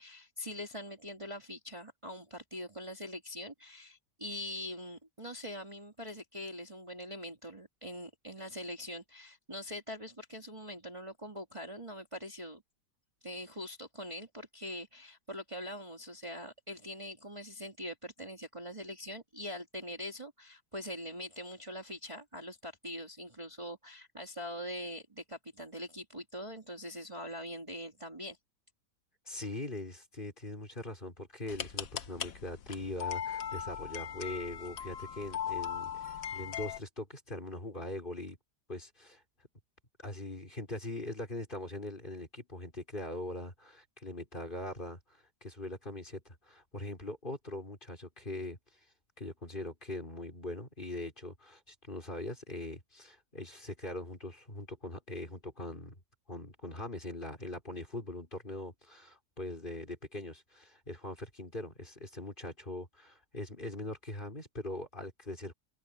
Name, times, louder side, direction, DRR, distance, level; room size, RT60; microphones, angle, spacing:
voice 1, 0.0-12.6 13.2-28.4, left 1 dB, 15° right, 2.6 m, -43 dB
voice 2, 29.3-38.4 38.7-39.2 40.0-48.6 49.2-56.0 56.3-65.5, left 1 dB, 30° left, 4.9 m, -42 dB
sound 1, 31.5-36.8, left 8 dB, 55° left, 1.4 m, -39 dB
open air
omnidirectional pair, 1.8 m